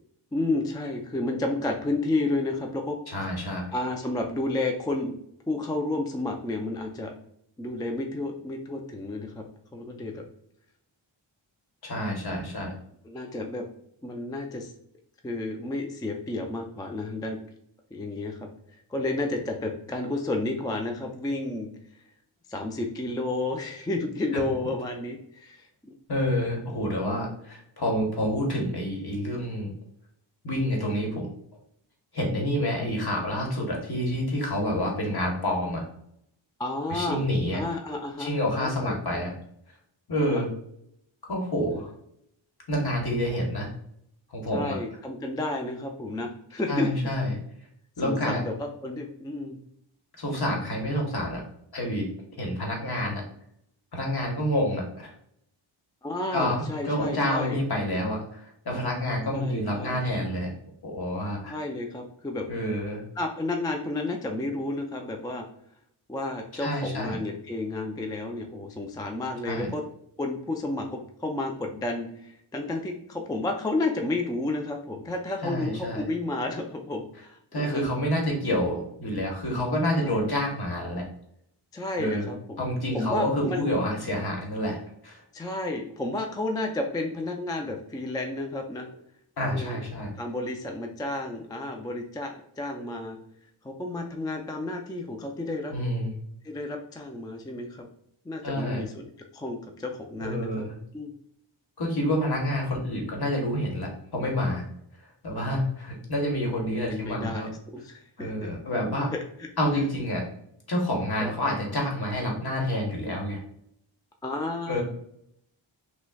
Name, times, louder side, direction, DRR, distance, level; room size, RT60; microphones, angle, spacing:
voice 1, 0.3-3.0 3.7-5.2 5.5-7.1 7.6-9.4 9.7-10.2 13.0-13.6 14.0-14.7 15.2-17.4 17.9-18.5 18.9-21.7 22.5-25.9 36.6-37.3 37.5-38.3 38.6-39.0 40.3-40.4 44.5-46.9 48.0-49.6 56.0-57.6 59.3-60.0 61.5-62.5 63.2-65.4 66.1-69.8 70.2-77.8 79.9-80.2 81.7-82.6 82.9-83.7 85.3-88.9 89.5-89.8 90.2-93.2 93.6-95.7 96.4-97.9 98.2-99.1 99.3-100.7 100.9-101.1 106.9-108.5 109.7-109.9 111.2-111.3 114.2-114.8, left 2 dB, 10° left, 2 dB, 0.3 m, -31 dB
voice 2, 3.1-3.7 11.8-12.7 26.1-29.7 30.4-31.3 32.1-35.8 36.9-37.6 38.2-39.3 40.1-40.5 41.2-41.9 42.7-43.7 44.3-44.8 46.7-47.4 48.0-48.4 50.2-51.4 51.7-52.1 52.4-53.2 53.9-55.1 56.3-60.5 60.8-61.5 62.5-63.0 66.6-67.2 69.4-69.7 75.4-76.0 77.5-81.0 82.0-82.3 82.6-85.2 89.4-90.1 95.7-96.1 98.4-98.8 100.2-100.7 101.8-104.7 105.2-107.5 108.2-109.1 109.6-110.2 110.7-113.4 114.7-114.8, equal, 50° left, 0 dB, 1.1 m, -28 dB
5.8 x 2.2 x 2.3 m, 0.72 s
wide cardioid pair, 80°, 48 cm